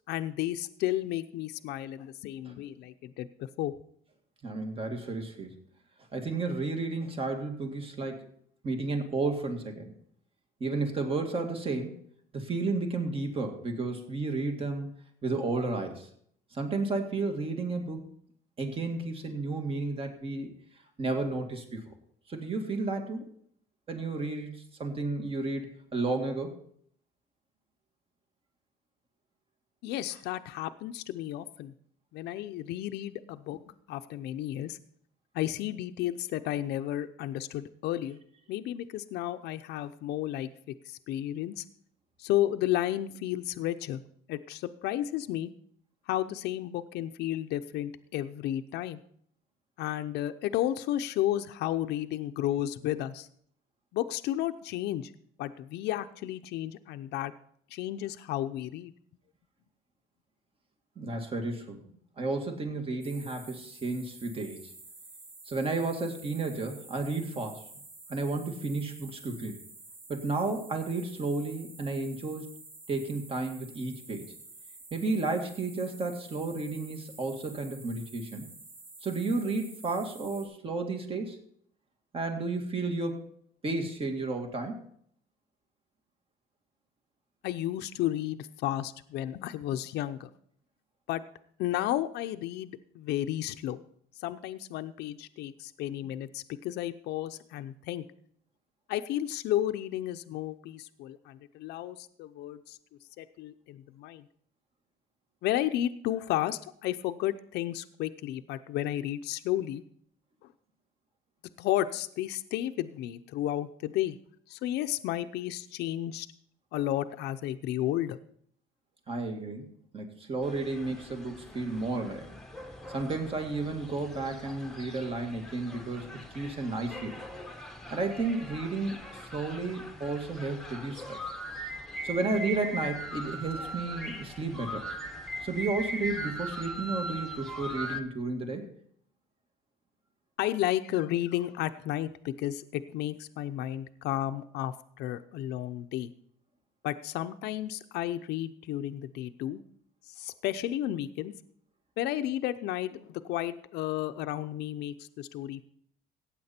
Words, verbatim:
and they still make me smile in the same way like it did before. I mean, that is very sweet. I think a rereading childhood book is like meeting an old friends again. Even if the words are the same, the feeling become deeper because we read them with older eyes. Sometimes I feel reading a book again gives a new meaning that we never noticed before. So do you feel that too? When you read something you read a long ago? Yes, that happens to me often. When I reread a book after many years, I see details that I never understood earlier. Maybe because now I have more life experience, so the line feels richer. It surprises me how the same book can feel different every time. And uh, it also shows how reading grows with us. Books do not change, but we actually change, and that changes how we read. That's very true. I also think reading habits change with age. So when I was a teenager, I read fast and I want to finish books quickly. But now I read slowly and I enjoy taking time with each page. Maybe life teaches that slow reading is also kind of meditation. So do you read fast or slow these days? And do you feel your pace change over time? I used to read fast when I was younger, but now I read very slow. Sometimes one page takes many minutes because I pause and think. I feel slow reading is more peaceful and it allows the words to settle in the mind. When I read too fast, I forget things quickly, but when I read slowly, the thoughts they stay with me throughout the day. So yes, my pace changed a lot as I grew older. I agree. Like slow reading makes the books feel more alive. Sometimes I even go back and read a line again because it gives a nice feel. And I think reading slowly also helps reduce stress. So when I read at night, it helps me sleep better. So do you also read before sleeping or do you prefer reading during the day? I like reading at night because it makes my mind calm after a long day. But sometimes I read during the day too, especially on weekends. When I read at night, the quiet uh, around me makes the story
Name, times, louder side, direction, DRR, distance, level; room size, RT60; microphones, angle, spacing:
voice 1, 0.1-3.3 3.6-3.8 29.8-31.7 32.1-34.8 35.3-38.2 38.5-41.6 42.2-44.0 44.3-45.5 46.1-49.0 49.8-53.3 53.9-55.1 55.4-57.3 57.7-58.9 87.4-90.3 91.1-91.2 91.6-93.8 94.2-98.0 98.9-102.8 103.2-104.3 105.4-109.8 110.4-110.5 111.6-114.2 114.5-116.3 116.7-118.2 140.4-146.1 146.8-149.6 150.1-151.3 152.0-155.6, left 13 dB, 80° left, 9 dB, 0.7 m, -32 dB
voice 2, 4.4-5.5 6.1-8.3 8.6-9.9 10.6-12.0 12.3-14.9 15.2-16.1 16.5-18.1 18.6-20.5 21.0-21.9 22.3-23.3 23.9-24.5 24.8-26.5 61.0-61.8 62.2-64.7 65.5-67.6 68.1-69.6 70.1-72.5 72.9-74.3 74.9-78.5 79.0-81.4 82.1-83.3 83.6-84.8 119.1-122.3 122.9-127.2 127.9-131.2 132.0-134.8 135.4-138.7, right 3 dB, 35° right, 4 dB, 2.2 m, -32 dB
sound 1, 63.0-80.5, right 3 dB, 80° right, 4.0 m, -50 dB
sound 2, 120.4-138.0, right 1 dB, ahead, 1.2 m, -40 dB
15.0 x 9.0 x 4.4 m, 0.65 s
cardioid pair, 110°, 17 cm